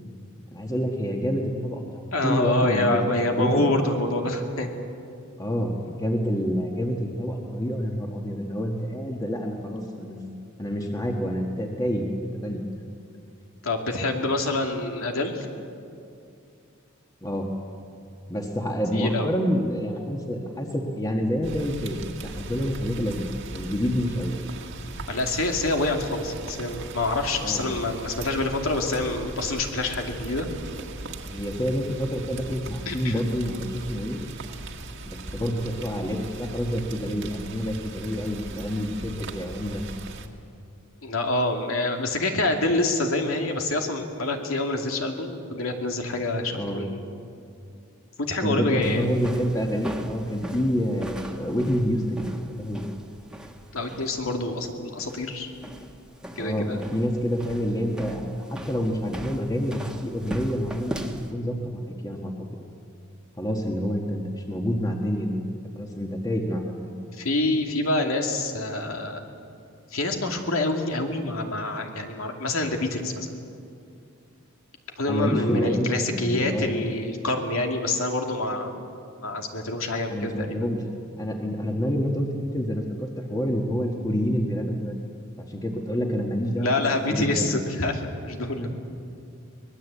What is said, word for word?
انا عايز اقول لك هي جابت الطبقه طول اه اه الوقت يا موجوده هي موجود موجوده. برضه في الموضوع ده. اه جابت ال... جابت الطبقه بطريقه، يا نهار ابيض، اللي هو انت قاعد، لا انا خلاص، انا مش انا مش معاك، وانا تا- تايه في حته تانيه. طب بتحب مثلا أديل؟ اه بس ح- تقيل أوي. مؤخرا يعني حاسس حاسس يعني زي زي ما قلت لك عندنا خليك لذيذ، الجديد مش قوي. لا سيا سيا وقعت خالص، سيا ما اعرفش، بس انا اه ما ما سمعتهاش بقالي فتره، بس هي اصلا ما شفتلهاش حاجه جديده. هي فيها نفس الفتره كده دخلت مع تيم برضه ما اعرفش اسمه ايه، بس برضه كانت واقعه عليها، بس خلاص بقت تجاريه، يعني هي بقت تجاريه قوي، بتغني بصوت واغاني بس. لا اه بس كده كده اديل لسه زي ما هي، بس هي اصلا بقالها كتير قوي ما نزلتش البوم، المفروض ان هي تنزل حاجه شهر قريب. اه المفروض دي حاجه انت قريبه جايه بتحبها يعني. برضه، بتحب اغاني، اه كان في آه، ويتني هيوستن، بحبها جدا. لا ويتني هيوستن برضه أساط- من الاساطير كده اه كده. في ناس كده فاهم اللي انت حتى لو مش عاجبهم اغاني، بس في اغنيه معينه كده تكون ظابطه معاك، يا نهار ابيض، خلاص اللي هو انت انت مش موجود مع الدنيا دي، انت خلاص انت تايه مع ده. في في بقى ناس آه، في ناس مشهوره قوي قوي مع مع يعني مع مثلا ذا بيتلز مثلا، المفروض ان انا هم ماليش في من القديم بس الكلاسيكيات اه ال- القرن يعني، بس انا برضو ما ما سمعتلهمش حاجه قبل انا ما كده تقريبا. سمعتلهمش. انا انا دماغي لما انت قلت بيتلز انا افتكرت حوار اللي هو الكوريين اللي بيغنوا راب، فعشان كده كنت اقول لك انا ماليش دعوه لا لا بي تي اس بالستينات. لا لا مش دول.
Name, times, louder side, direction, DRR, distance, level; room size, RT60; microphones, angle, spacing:
voice 1, 0.5-3.0 3.3-3.7 5.4-10.3 10.6-12.6 17.2-17.5 18.3-24.3 27.4-27.6 31.2-34.3 35.1-40.1 46.5-46.8 48.4-52.2 52.5-52.8 56.4-58.2 58.5-62.6 63.4-65.4 65.7-67.0 75.1-76.7 80.1-80.8 81.2-84.9 85.4-86.8 87.1-87.5 88.6-88.7, equal, 20° left, 1 dB, 1.6 m, -28 dB
voice 2, 2.1-4.7 13.6-15.5 18.9-19.3 25.1-30.5 32.9-33.1 41.0-47.0 48.2-49.1 53.7-55.5 56.4-56.8 67.2-69.2 69.9-73.4 75.0-78.7 79.2-80.7 86.6-88.7, left 2 dB, 80° left, 3 dB, 2.6 m, -26 dB
Rain, 21.4-40.3, right 2 dB, 65° right, 1.8 m, -39 dB
sound 1, 48.8-61.3, equal, 5° right, 1.5 m, -39 dB
24.0 x 20.5 x 8.3 m, 2.5 s
head